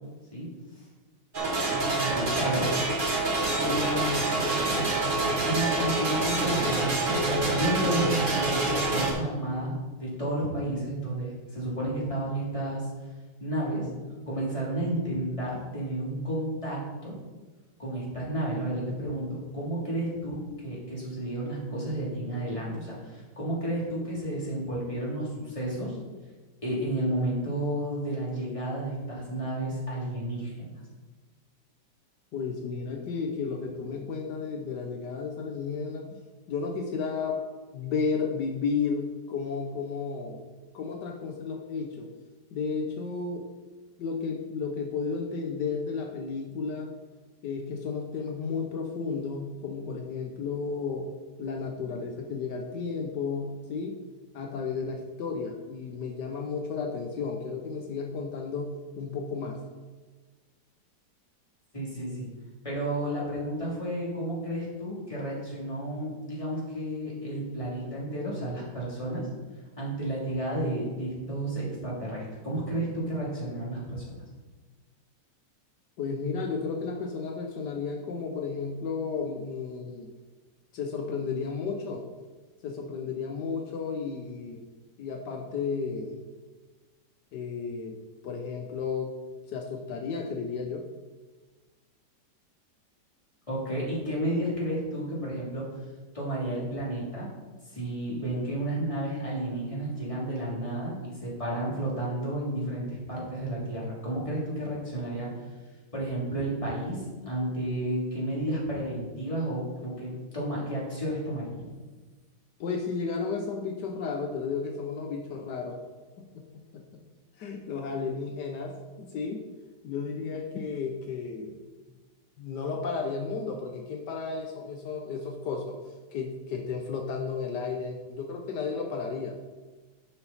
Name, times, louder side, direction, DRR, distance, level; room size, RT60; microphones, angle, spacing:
sound 1, 1.3-9.1, right 2 dB, 30° right, 1.8 m, -26 dB
voice 1, 2.0-2.7 3.6-4.2 5.4-7.2 7.6-12.9 13.4-13.9 14.3-17.1 17.8-19.3 19.5-26.0 26.6-30.8 61.7-62.3 62.6-69.3 69.8-74.2 93.5-95.6 96.1-97.3 97.7-105.3 105.9-111.7, right 1 dB, 20° left, -6 dB, 3.0 m, -31 dB
voice 2, 32.3-36.0 36.5-37.4 37.7-40.4 40.7-42.1 42.5-43.4 44.0-46.9 47.4-51.1 51.4-54.0 54.3-59.6 76.0-80.1 80.7-82.1 82.6-84.6 85.0-86.2 87.3-89.2 89.5-90.9 112.6-115.8 116.2-116.4 116.7-117.0 117.4-119.5 119.8-121.6 122.4-125.8 126.1-129.4, left 5 dB, 75° left, 2 dB, 1.4 m, -33 dB
11.5 x 5.7 x 4.1 m, 1.3 s
omnidirectional pair, 1.9 m